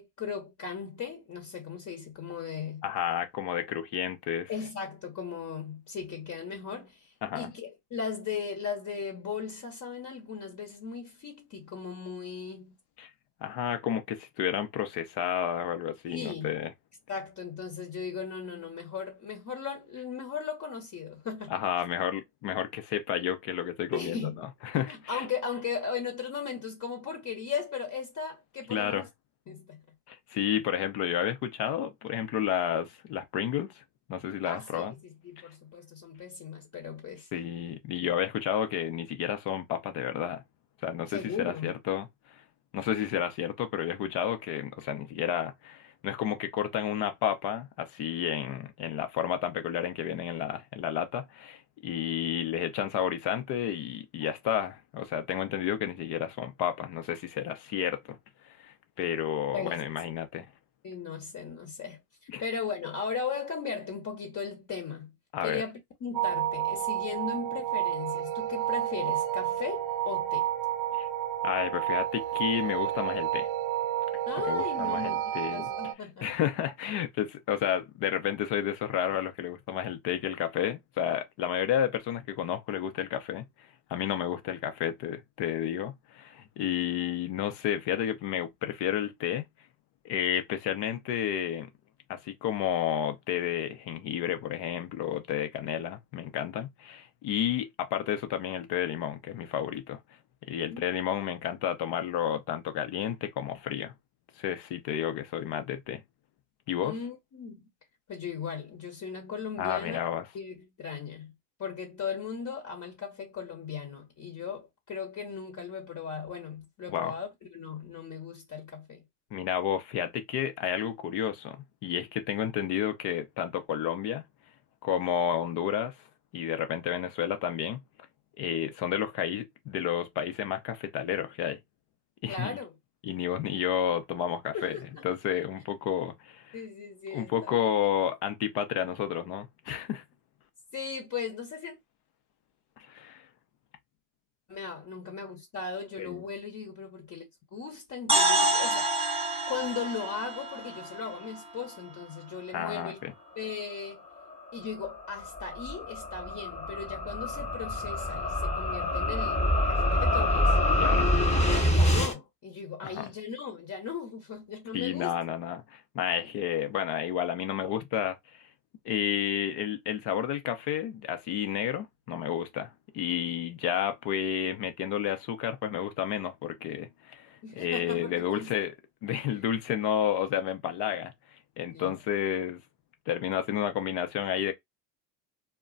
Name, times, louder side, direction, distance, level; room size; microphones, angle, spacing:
voice 1, 0.0-2.9 4.5-7.1 7.3-12.7 16.1-16.6 17.1-21.5 23.9-24.4 24.7-29.1 29.5-29.8 34.5-37.3 41.1-41.7 59.5-59.8 60.8-62.0 62.4-65.1 65.4-70.5 74.3-75.2 75.5-76.2 100.6-100.8 106.8-107.7 108.1-110.1 110.3-111.3 111.6-119.0 132.3-132.7 134.5-135.0 136.5-137.5 137.8-137.9 140.7-141.8 144.5-149.2 149.5-153.0 153.4-154.0 154.5-160.6 161.7-165.1 177.4-178.5 179.3-179.4 181.7-181.9, left 6 dB, 40° left, 1.1 m, -37 dB
voice 2, 2.8-4.5 7.2-7.5 13.0-13.1 13.4-16.7 21.5-25.2 28.7-29.0 30.1-33.8 34.1-34.9 37.3-40.4 40.8-42.1 42.7-58.2 58.6-60.5 62.3-62.4 65.3-65.6 71.0-71.1 71.4-73.5 74.5-75.7 76.2-83.5 83.9-89.4 90.0-91.7 92.1-100.0 100.5-103.9 104.4-106.0 106.7-106.9 109.6-110.3 116.9-117.1 119.3-121.6 121.8-124.2 124.8-125.9 126.3-127.8 128.4-131.6 132.2-132.5 133.0-134.8 135.0-136.5 137.1-140.0 142.9-143.2 146.0-146.2 152.5-153.1 160.8-161.1 162.8-163.0 164.7-168.2 168.8-172.7 172.9-178.7 179.0-181.1 181.6-182.6 183.1-184.5, left 10 dB, 60° left, 0.8 m, -31 dB
sound 1, 66.1-75.9, right 12 dB, 45° right, 0.5 m, -30 dB
sound 2, 148.1-152.0, right 1 dB, 10° right, 0.9 m, -28 dB
sound 3, 154.3-162.1, left 1 dB, 15° left, 1.1 m, -26 dB
2.3 x 2.2 x 3.8 m
supercardioid pair, 85°, 46 cm